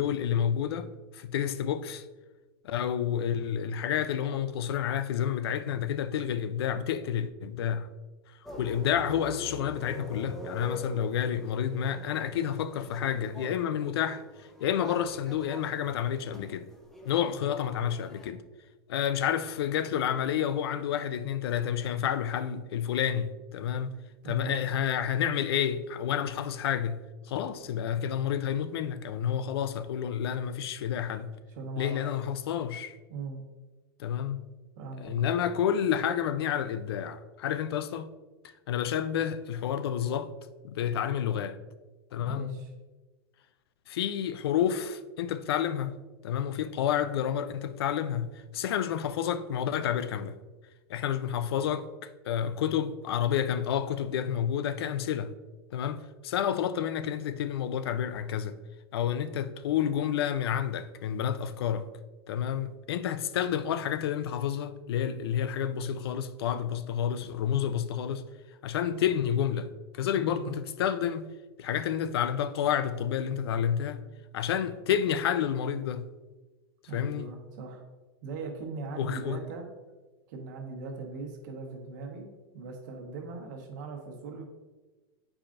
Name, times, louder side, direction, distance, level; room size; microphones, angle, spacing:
voice 1, 0.0-2.1 2.6-7.9 8.3-16.7 17.0-18.4 18.9-24.0 24.3-31.4 31.8-33.0 34.0-34.4 35.0-38.1 38.7-40.3 40.6-41.6 42.1-42.5 43.9-46.0 46.2-50.4 50.9-55.3 55.7-58.6 58.9-61.9 62.3-68.2 68.6-71.3 71.6-74.0 74.3-76.0 76.9-77.3 79.0-79.4, left 9 dB, 90° left, 0.5 m, -30 dB
sound 1, 8.5-18.3, left 1 dB, ahead, 0.3 m, -44 dB
voice 2, 24.2-24.5 31.5-32.0 33.1-33.5 34.8-35.3 42.2-42.7 70.1-70.5 76.9-77.8 78.2-79.6 80.3-82.3 82.5-84.4, right 4 dB, 50° right, 1.1 m, -40 dB
8.5 x 4.8 x 2.5 m
supercardioid pair, 175°, 13 cm